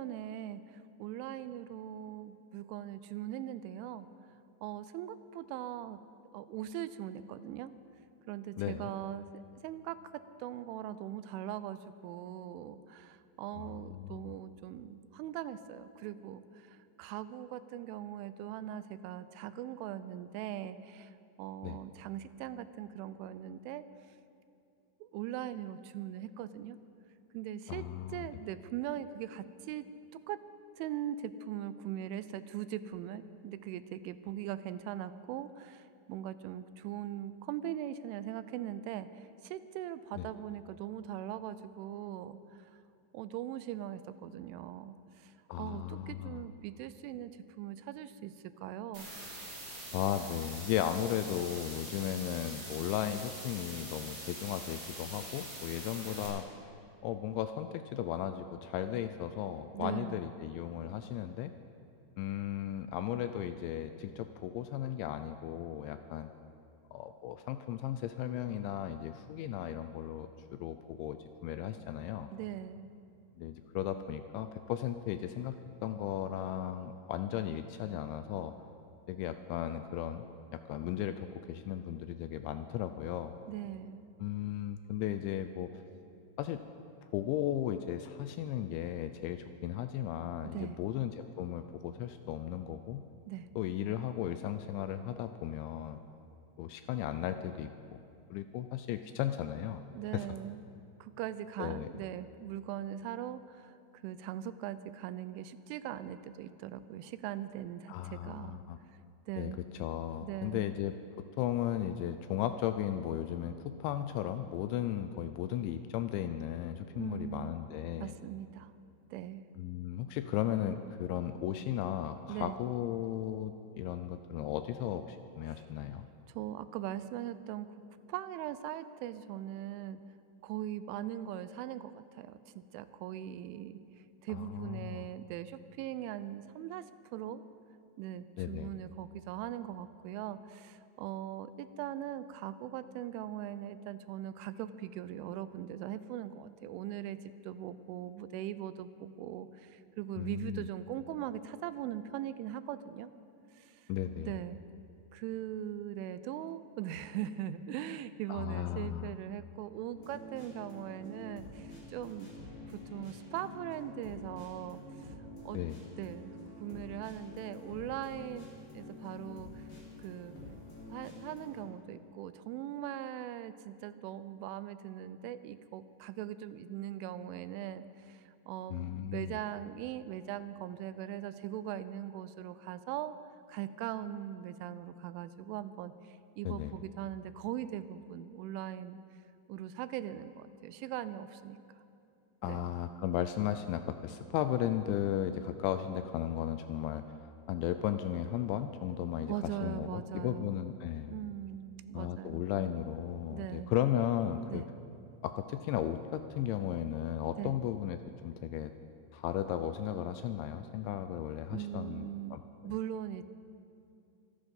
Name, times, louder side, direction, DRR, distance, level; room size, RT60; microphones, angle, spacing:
voice 1, 0.0-4.1 4.6-6.0 6.3-7.7 8.3-9.3 9.6-23.9 25.0-26.8 27.3-29.9 30.1-30.4 30.8-42.8 43.1-49.1 59.7-60.2 72.3-72.9 83.5-84.1 90.5-90.8 93.3-93.5 99.9-100.6 101.0-108.6 109.3-109.7 110.2-110.7 117.0-117.6 118.0-118.7 119.1-119.4 122.3-122.6 125.5-125.6 126.3-130.0 130.4-133.8 134.2-137.4 138.0-147.2 147.4-153.1 153.6-153.9 154.2-154.6 155.1-162.3 162.7-165.1 165.5-165.6 166.0-168.5 168.7-169.7 170.0-170.4 170.9-183.1 183.5-189.0 189.5-191.6 192.4-192.7 199.3-200.6 201.1-202.4 203.3-203.7 204.5-204.7 207.4-207.6 211.5-212.4 212.6-213.2, right 11 dB, 85° right, 14 dB, 3.0 m, -41 dB
voice 2, 8.6-8.9 13.6-14.4 21.6-21.8 27.7-28.3 40.2-40.3 45.5-46.5 49.9-56.5 57.0-61.5 62.2-66.3 66.9-72.3 73.4-75.6 75.8-78.5 79.1-80.2 80.5-83.3 84.2-85.7 86.4-86.6 87.1-93.0 93.6-96.0 96.6-98.0 98.3-99.8 100.1-100.3 101.6-101.9 107.9-108.8 109.4-110.9 111.4-118.1 119.6-126.1 134.3-135.1 138.4-138.7 150.2-150.7 153.9-154.4 158.3-159.1 165.5-165.8 178.7-179.4 186.5-186.8 192.4-197.0 197.5-199.3 199.6-201.2 201.9-204.6 205.2-208.7 209.1-212.7, left 11 dB, 85° left, 9 dB, 2.7 m, -35 dB
sound 1, 48.9-56.2, right 1 dB, 25° right, 5.7 m, -44 dB
sound 2, 159.9-171.6, left 2 dB, 40° left, 5.3 m, -48 dB
25.5 x 10.5 x 5.3 m, 2.6 s
omnidirectional pair, 5.6 m